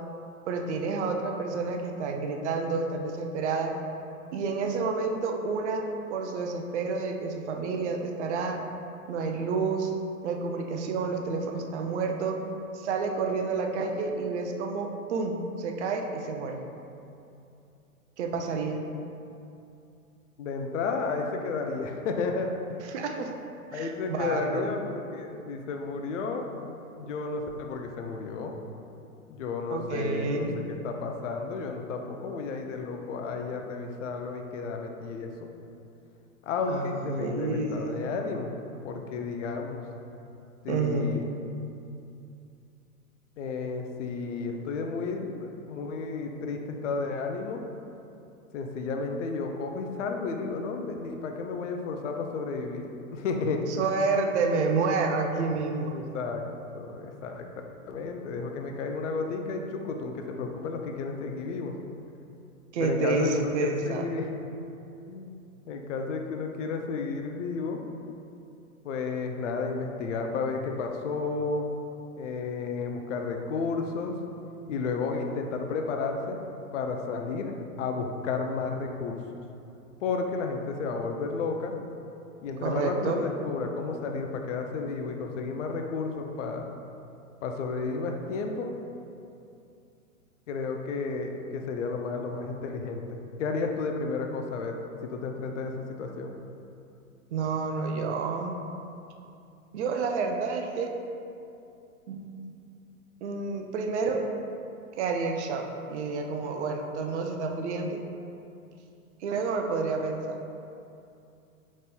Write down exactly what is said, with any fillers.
pero tienes a otras personas que están gritando, están desesperadas, y en ese momento una, por su desespero de que su familia, ¿dónde estará? No hay luz, no hay comunicación, los teléfonos están muertos, sale corriendo a la calle y ves como ¡pum!, se cae y se muere. ¿Qué pasaría? De entrada, ahí se quedaría. Ahí se quedaría, porque si se murió, yo no sé por qué se murió. Yo no Ok. sé, no sé qué está pasando, yo no tampoco voy a ir de loco ahí a revisarlo y quedarme tieso. Aunque depende del estado de Ok. ánimo, porque digamos, Ujú. si, eh, si estoy de muy, muy triste estado de ánimo, sencillamente yo cojo y salgo y digo, no, hombre, ¿y para qué me voy a esforzar para sobrevivir? Suerte, me muero aquí mismo. Exacto, exactamente. Dejo que me caiga una gotica y chucutum, que se preocupen los que quieren seguir vivos. Qué Pero en caso de que uno quiera tristeza. seguir, en caso de que uno quiera seguir vivo, pues nada, investigar para ver qué pasó, eh, buscar recursos y luego intentar prepararse para salir a buscar más recursos. Porque la gente se va a volver loca y entre más Correcto. rápido descubra cómo salir para quedarse vivo y conseguir más recursos para, para sobrevivir más tiempo, creo que, que sería lo más, lo más inteligente. ¿Qué harías tú de primera cosa, a ver, si tú te enfrentas a esa situación? No, no, yo. Yo la verdad es que mm, primero quedaría en shock y diría como, bueno, todo el mundo se está muriendo. Y luego me podría pensar,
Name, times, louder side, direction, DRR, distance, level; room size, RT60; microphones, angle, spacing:
voice 1, 0.5-3.8 4.3-5.8 6.1-8.6 9.1-9.9 10.2-12.4 12.7-16.6 18.2-18.8 22.9-23.3 23.7-24.7 29.7-30.6 36.7-37.9 40.7-41.1 53.8-55.9 62.7-64.0 82.6-83.2 97.3-98.6 99.7-101.0 102.1-102.2 103.2-104.2 105.0-108.0 109.2-110.4, right 4 dB, 55° right, 3 dB, 0.5 m, -29 dB
voice 2, 20.4-22.9 23.7-28.5 29.3-35.5 36.4-38.5 38.8-39.8 40.6-41.3 43.4-47.6 48.5-53.6 54.5-54.7 55.9-56.4 56.7-57.5 57.9-61.8 62.8-64.3 65.1-65.4 65.7-67.8 68.8-71.7 72.2-74.1 74.7-76.4 76.7-77.5 77.8-79.2 80.0-81.7 82.4-86.7 87.4-88.7 90.5-96.3, left 4 dB, 60° left, 3 dB, 0.5 m, -32 dB
5.1 x 3.1 x 2.2 m, 2.6 s
figure-of-eight pair, 110°, 44 cm